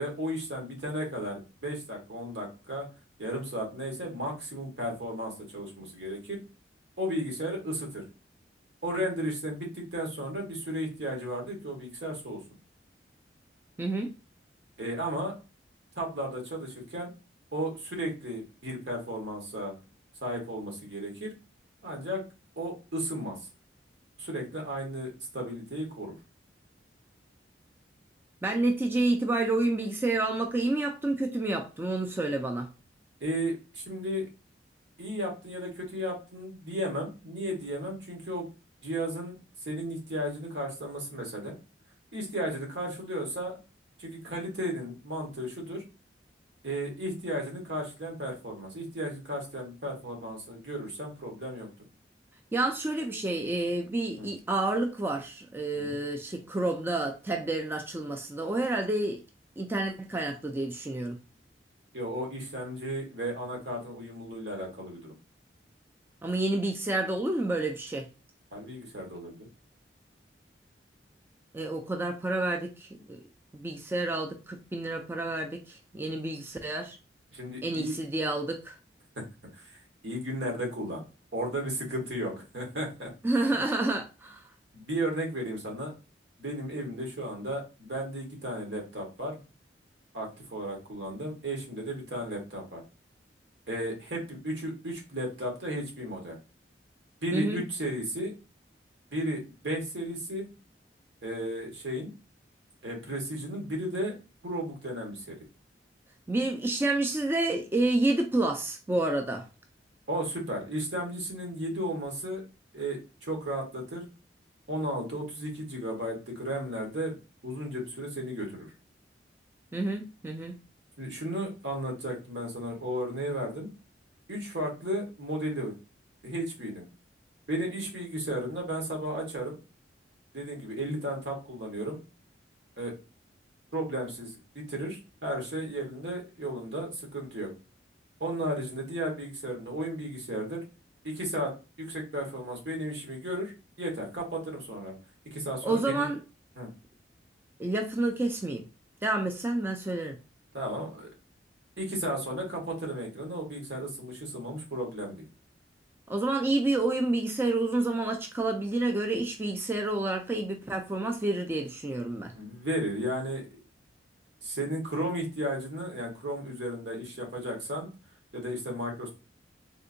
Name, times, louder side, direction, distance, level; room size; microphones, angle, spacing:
voice 1, 0.0-2.9 3.2-6.4 7.0-8.0 8.8-12.4 14.8-15.3 15.9-17.1 17.5-19.7 20.2-21.3 21.8-22.2 22.6-23.4 24.2-26.1 33.2-34.3 35.0-38.5 38.8-39.4 39.7-41.5 42.1-43.6 44.0-45.8 46.6-51.7 54.2-54.3 55.7-56.0 61.9-65.1 68.5-69.5 77.3-77.9 79.5-79.8 80.0-81.0 81.3-83.6 84.7-85.9 86.4-89.4 90.1-92.8 93.7-96.3 97.2-98.3 99.1-100.5 101.2-102.1 102.8-104.1 104.4-105.4 110.1-112.4 112.7-114.1 114.7-117.2 117.4-118.6 121.0-123.7 124.3-125.7 126.2-126.9 127.5-129.5 130.3-132.0 132.8-132.9 133.7-137.5 138.2-140.6 141.0-141.5 141.8-143.5 143.8-144.9 145.3-146.1 146.6-146.7 150.5-151.1 151.8-155.2 162.3-163.4 164.4-167.9 168.3-169.1, right 1 dB, 80° right, 1.3 m, -34 dB
voice 2, 13.8-14.1 28.4-32.7 52.5-59.2 59.6-61.2 66.2-68.1 71.5-73.2 73.5-77.0 77.6-78.7 83.2-84.4 97.3-97.6 106.3-109.4 119.7-120.6 145.6-146.2 147.6-148.6 149.0-150.2 156.1-162.3, right 2 dB, 10° right, 0.3 m, -29 dB
3.6 x 2.6 x 2.5 m
head